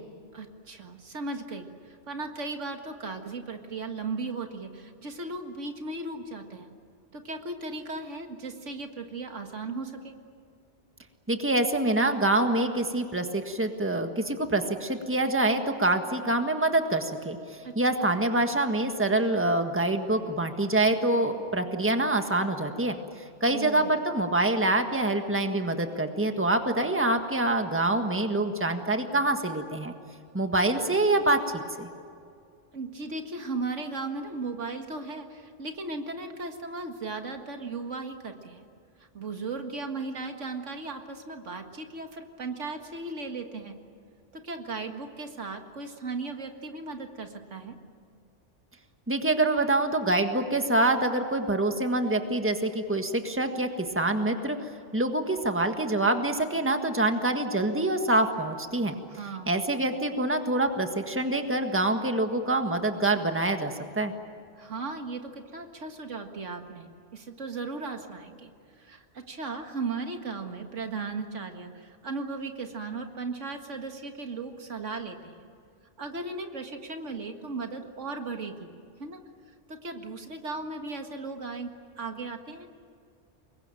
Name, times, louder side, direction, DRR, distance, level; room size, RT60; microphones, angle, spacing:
voice 1, 0.3-6.7 7.1-10.1 17.6-17.7 18.0-18.1 23.5-23.9 32.7-38.7 39.1-43.8 44.3-47.8 59.1-59.6 64.6-75.5 76.0-78.7 79.0-79.2 79.7-81.7 82.0-82.7, right 3 dB, 90° right, 5 dB, 2.1 m, -36 dB
voice 2, 11.3-29.9 30.3-31.9 49.1-54.6 54.9-59.0 59.5-64.1, right 2 dB, 10° right, 6 dB, 1.6 m, -26 dB
25.5 x 22.0 x 9.1 m, 2.3 s
omnidirectional pair, 1.2 m